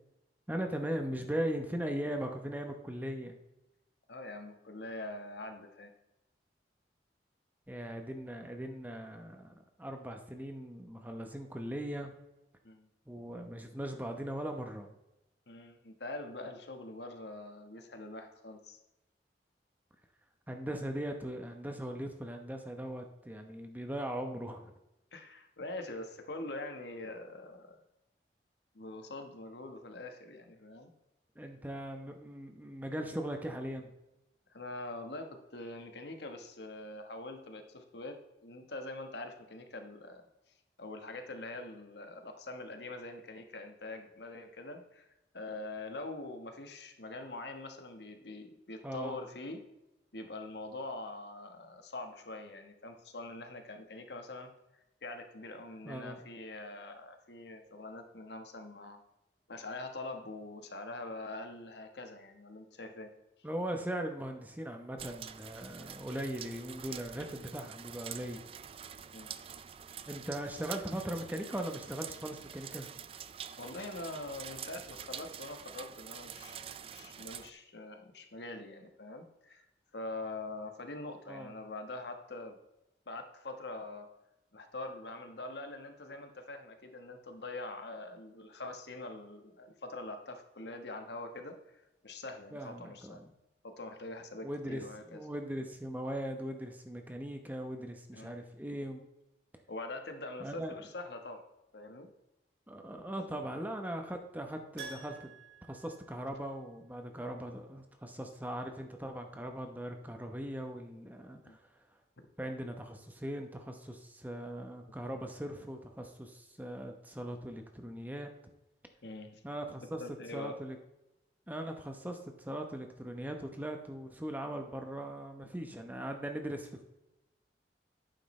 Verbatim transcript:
انا تمام. مش باين فين ايامك وفين ايام الكليه؟ اه يا عم، الكلية عدت اهي. يا ادينا ادينا اربع سنين مخلصين كليه مم. وما شفناش بعضينا ولا مره. مم. انت عارف بقى الشغل بره بيسحل الواحد خالص. هندسه ديت هندسه، واللي يدخل هندسه دوت يعني بيضيع عمره. ماشي، بس كله يعني آه، بقصاد مجهوده في الآخر، يعني فاهم. انت م- م- مجال شغلك ايه حاليا؟ أنا والله كنت ميكانيكا، بس آه، حولت بقيت سوفت وير. أنت زي ما أنت عارف ميكانيكا ال- أو الحاجات اللي هي ال- الأقسام القديمة زي ميكانيكا إنتاج مدني كده. آه، لو مفيش مجال معين مثلا بي بي بيتطور اه. فيه، بيبقى الموضوع آه، صعب شوية، يعني فاهم، خصوصا إن إحنا كميكانيكا مثلا في عدد كبير أوي مننا، اه. في آه، في شغلانات منها مثلا ما مش عليها طلب وسعرها أقل، هكذا يعني. ولا أنت شايف إيه؟ هو سعر المهندسين عامة آه، قليل اليومين دول، الراتب بتاعهم بيبقى قليل. مم. انت اشتغلت فترة ميكانيكا ولا ما اشتغلتش خالص ميكانيكا؟ والله أنا من ساعة ما اتخرجت وأنا قررت إن أنا مش مش ده مش آه، مش مجالي، يعني فاهم. ف... فدي النقطة، يعني أنا اه. بعدها حتى قعدت فترة محتار بعمل ده ولا لا، لأن أنت زي ما أنت فاهم أكيد إن أنت تضيع آه، الخمس سنين ولا الفترة اللي قعدتها في الكلية دي على الهوا كده مش سهلة، يعني خطوة مش فاهمك سهلة. اه. خطوة محتاجة حسابات كتير وادرس وهكذا. وادرس في مواد، وادرس في ميكانيكا، وادرس مش مم. عارف ايه. وبعدها تبدأ من الصفر مش انا سهلة طبعا، فاهمني؟ اه آه طبعا. لا انا اخدت اخدت دخلت تخصصت كهرباء، وبعد كهرباء تخصصت، عارف انت طبعا كهرباء الدوائر الكهربية وال... مم. فعندنا تخصصين: تخصص آه، كهرباء صرف، وتخصص آه، اتصالات والكترونيات. مم. انا تخصصت اخترت إيه اتصالات بقى؟ والك... انا تخصصت اتصالات والكترونيات، وطلعت وسوق العمل بره مفيش. انا قعدنا ندرس في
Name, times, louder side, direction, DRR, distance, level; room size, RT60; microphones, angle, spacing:
voice 1, 0.5-3.4 7.7-12.1 13.1-14.9 20.5-24.7 31.4-33.9 48.8-49.2 55.8-56.2 63.4-68.4 70.1-72.9 81.3-81.5 92.5-93.3 94.4-99.0 100.4-100.8 102.7-105.3 105.7-111.6 112.4-118.3 119.4-120.0 120.3-120.8 121.5-126.9, right 1 dB, 10° right, 4 dB, 0.8 m, -39 dB
voice 2, 4.1-5.9 12.6-12.9 15.5-18.8 25.1-27.8 28.7-30.9 34.5-38.2 38.4-40.2 40.8-45.1 45.3-49.6 50.1-54.5 55.0-59.0 59.5-63.1 69.1-69.3 73.6-76.7 76.9-79.7 79.9-82.6 83.1-84.1 84.5-91.6 92.0-93.2 93.6-95.2 98.1-98.3 99.7-101.4 101.7-102.1 111.4-111.6 119.0-119.4 120.0-120.6, left 2 dB, 75° left, 5 dB, 1.3 m, -44 dB
sound 1, 65.0-77.5, right 8 dB, 30° right, 0.4 m, -46 dB
Keyboard (musical), 104.8-106.8 107.1-107.2 109.9-110.0 110.2-110.3, right 4 dB, 65° right, 3.1 m, -49 dB
11.5 x 9.1 x 3.2 m, 0.92 s
head